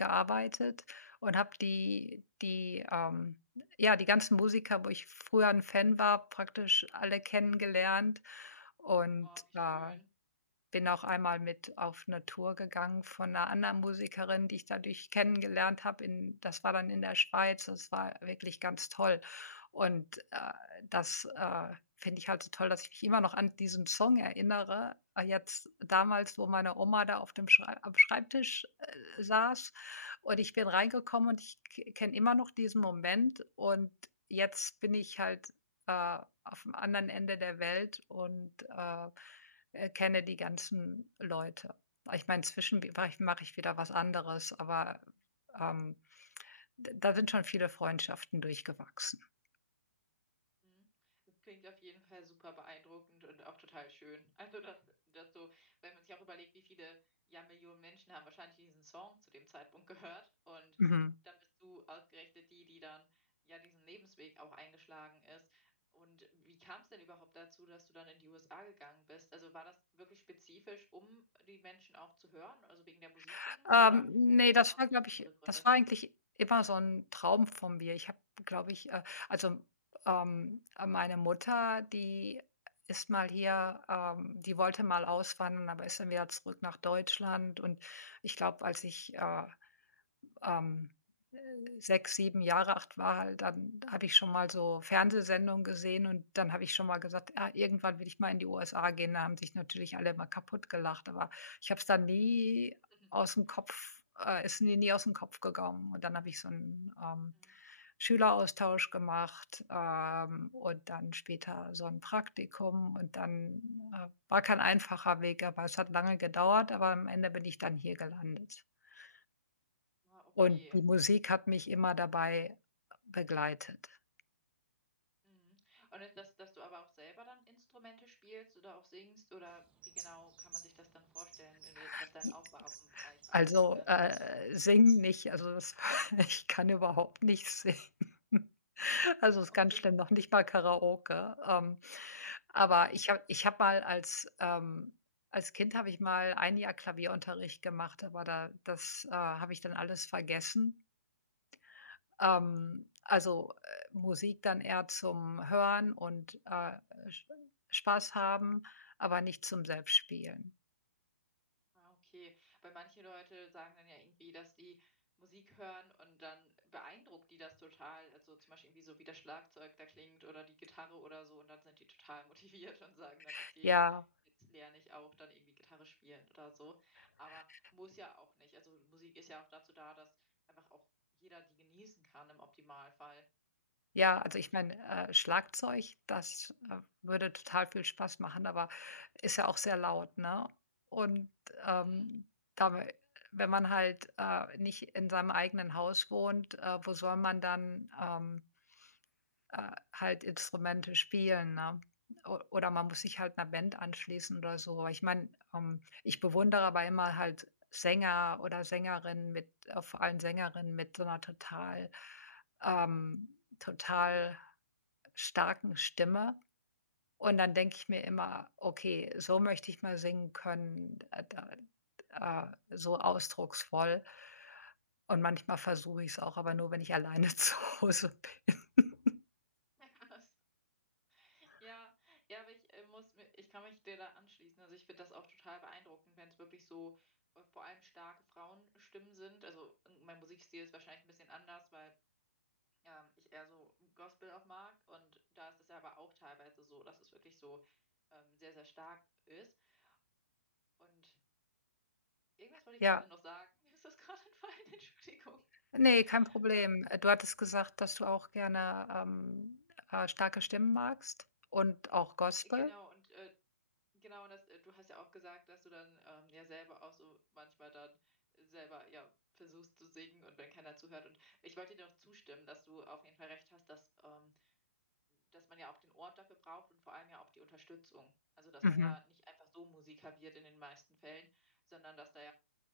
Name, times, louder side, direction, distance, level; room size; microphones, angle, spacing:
voice 1, 0.0-9.3 9.5-10.0 10.7-33.9 34.3-35.4 35.9-39.5 39.7-41.7 42.1-45.0 45.5-45.9 46.4-49.2 60.8-61.1 73.3-76.1 76.4-78.1 78.5-79.6 80.1-82.4 82.9-89.5 90.4-90.9 91.3-102.8 103.1-118.6 119.0-119.1 120.4-122.6 123.1-123.8 131.8-132.3 133.0-138.4 138.8-144.9 145.3-150.7 151.7-160.5 173.3-174.0 183.9-190.5 190.9-191.3 191.5-192.2 192.6-192.9 193.3-198.4 199.5-201.8 202.2-207.5 207.7-213.3 213.6-214.5 215.2-216.4 217.2-221.7 222.1-224.7 225.1-229.2 252.8-253.0 255.7-259.6 259.9-261.1 261.5-262.7 278.6-279.0, left 4 dB, 85° left, 0.4 m, -33 dB
voice 2, 9.2-10.1 50.6-57.0 57.3-60.8 61.6-74.0 74.5-74.6 75.1-75.6 103.0-103.1 107.3-107.5 120.0-120.7 125.2-133.8 139.5-139.8 142.8-143.0 152.6-152.7 161.7-173.7 174.5-180.8 181.2-183.2 191.8-192.1 203.6-203.8 229.8-230.3 231.1-241.9 242.8-247.8 248.1-249.0 249.3-250.0 250.8-251.2 252.4-255.4 256.0-256.8 262.3-263.3 264.0-274.5 275.3-278.1 278.4-279.0 279.3-282.3, right 1 dB, 5° left, 2.5 m, -57 dB
sound 1, 129.5-130.8 131.1-133.7 134.0-135.1, right 8 dB, 15° right, 0.7 m, -51 dB
15.5 x 6.4 x 2.4 m
figure-of-eight pair, 130°, 8 cm